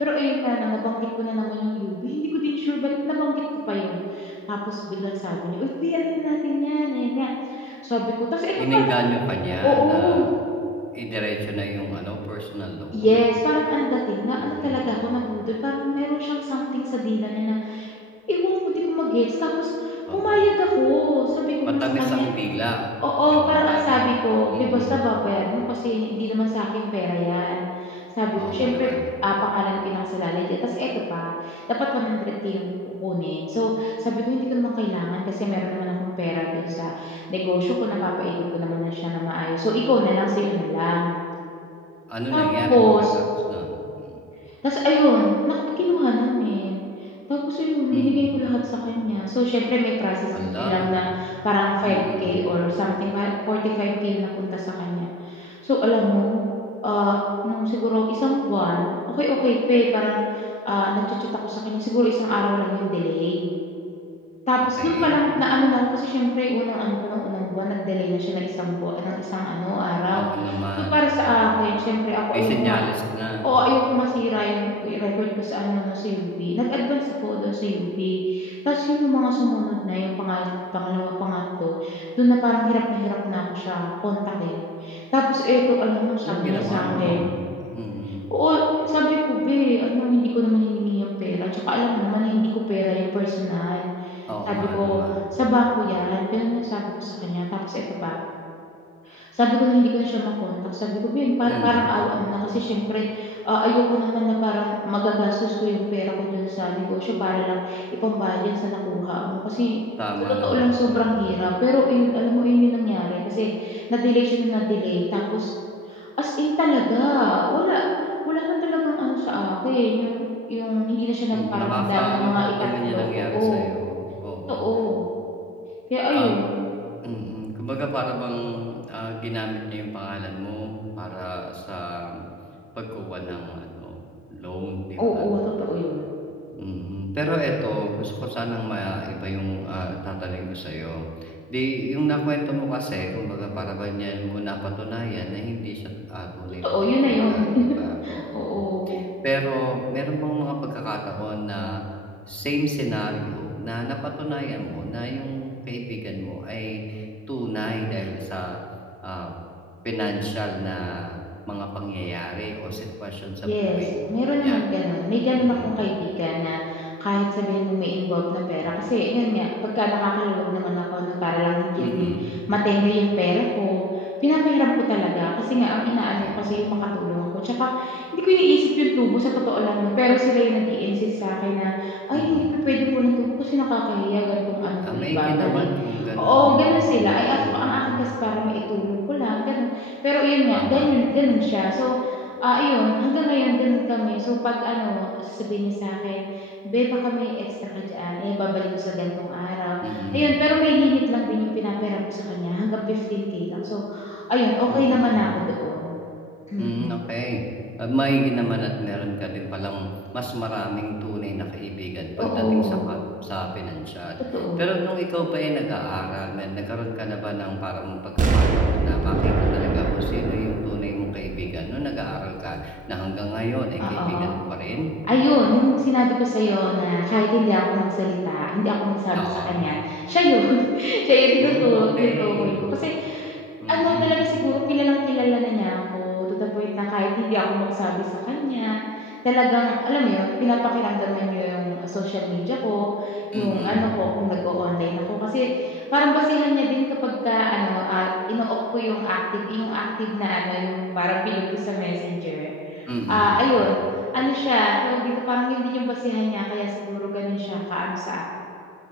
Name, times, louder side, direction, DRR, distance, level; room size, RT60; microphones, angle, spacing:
voice 1, 0.0-8.8 9.6-10.3 12.9-17.9 18.3-22.3 23.0-28.9 29.2-41.1 42.3-43.1 44.6-56.5 56.8-63.4 64.5-72.8 73.4-80.5 80.7-87.3 88.3-98.2 99.0-109.8 110.3-115.5 115.9-117.8 118.3-122.5 122.9-123.8 124.5-125.1 125.9-126.6 135.0-136.1 146.6-147.6 148.0-149.0 163.4-163.8 164.1-185.6 185.9-206.0 206.5-207.0 212.2-212.9 214.3-214.7 223.8-224.3 225.1-232.5 232.8-233.4 233.7-258.2, left 1 dB, 20° left, -3 dB, 1.0 m, -23 dB
voice 2, 8.5-10.3 10.9-13.2 14.4-15.0 20.1-20.4 21.6-22.9 23.3-23.9 24.5-25.0 28.4-29.1 42.1-42.8 43.5-44.2 47.9-48.3 50.3-50.9 51.8-52.3 64.8-65.2 70.1-71.5 72.3-73.5 86.2-87.4 87.7-88.3 94.3-95.4 101.4-101.8 110.0-111.2 121.3-124.6 126.1-126.4 127.0-132.2 132.7-134.0 134.3-135.3 136.5-148.6 148.9-152.0 152.3-158.6 159.0-159.3 159.8-161.2 161.5-164.6 165.3-165.7 171.8-172.3 176.0-176.4 182.1-182.6 184.8-187.0 187.3-187.9 190.5-190.9 199.8-200.4 204.7-205.1 206.6-207.4 207.8-209.9 210.1-225.0 229.1-229.6 231.4-232.6 233.6-234.2 243.3-243.9 252.9-253.4, right 1 dB, 5° left, -2 dB, 1.6 m, -29 dB
Explosion, 218.2-222.1 222.6-222.7, right 3 dB, 25° right, 0.9 m, -23 dB
7.7 x 6.6 x 5.1 m, 2.7 s
cardioid pair, 90°, 30 cm